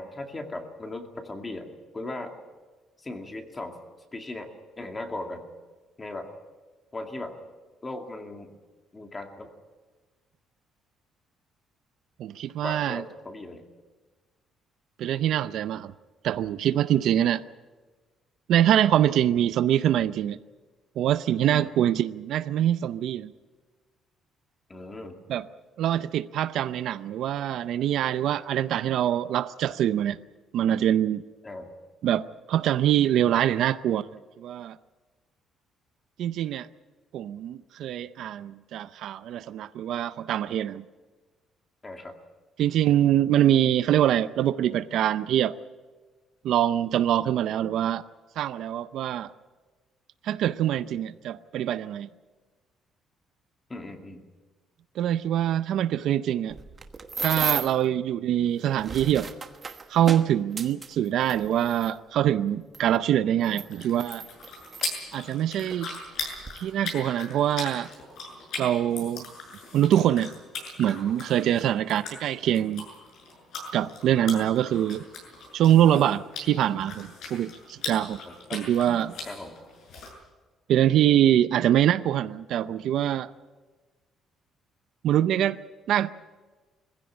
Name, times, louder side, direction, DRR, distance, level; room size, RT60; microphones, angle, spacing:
voice 1, 0.0-1.7 1.9-2.4 3.0-3.8 4.1-4.5 4.8-5.4 6.0-6.3 6.9-7.4 7.8-8.5 8.9-9.5 12.6-13.6 21.5-21.7 24.7-25.2 31.4-31.7 41.8-42.1 53.7-54.2 78.3-78.6 79.2-79.6, left 2 dB, 15° left, 4 dB, 2.2 m, -37 dB
voice 2, 12.2-13.0 15.0-15.9 16.2-17.4 18.5-20.4 21.0-23.3 25.3-25.5 25.8-30.2 30.5-31.2 32.0-34.1 34.4-34.8 36.2-36.7 37.1-40.8 42.6-45.5 46.4-48.0 48.4-49.3 50.2-52.1 55.0-56.6 57.2-59.3 59.9-64.2 65.1-66.0 66.6-67.9 68.6-69.2 69.7-70.3 70.8-72.8 73.7-75.1 75.5-78.2 78.5-79.2 80.7-83.3 85.0-85.6 85.9-86.1, right 11 dB, 60° right, 14 dB, 0.6 m, -24 dB
sound 1, 56.5-57.8 58.6-61.9 62.7-62.8 63.4-64.9 65.7-65.8 66.2-66.5, right 4 dB, 25° right, 1.3 m, -34 dB
sound 2, 63.5-80.1, left 4 dB, 65° left, 7.4 m, -39 dB
21.0 x 15.5 x 9.8 m, 1.3 s
cardioid pair, 165°, 0 cm